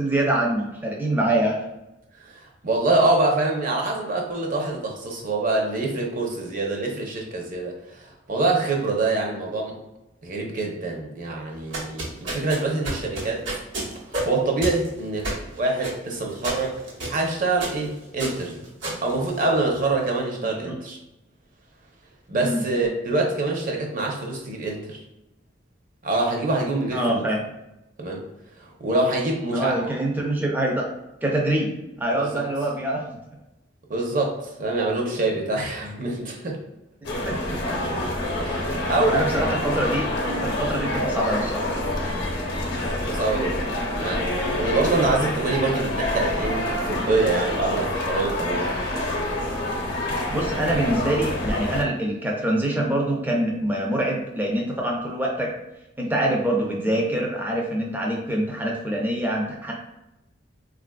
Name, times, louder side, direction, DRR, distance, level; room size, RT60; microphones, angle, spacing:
voice 1, 0.0-1.6 20.4-20.8 22.3-22.6 26.9-27.5 29.5-30.8 31.2-33.1 37.2-38.0 39.1-41.7 50.3-55.6 56.0-59.7, right 1 dB, 10° right, -1 dB, 0.4 m, -25 dB
voice 2, 2.2-9.8 10.2-13.4 14.1-15.3 15.6-16.7 17.1-18.6 19.0-21.0 22.3-25.0 26.0-27.2 28.0-28.2 28.6-29.7 32.1-32.3 33.9-36.6 38.4-39.2 43.0-43.6 44.0-48.7, right 2 dB, 50° right, 0 dB, 0.7 m, -25 dB
Walking on small gravel, 11.5-19.9, right 1 dB, 90° right, 1.0 m, -32 dB
sound 1, 37.0-51.8, left 1 dB, 65° left, 0.7 m, -27 dB
3.7 x 2.4 x 2.2 m, 0.93 s
head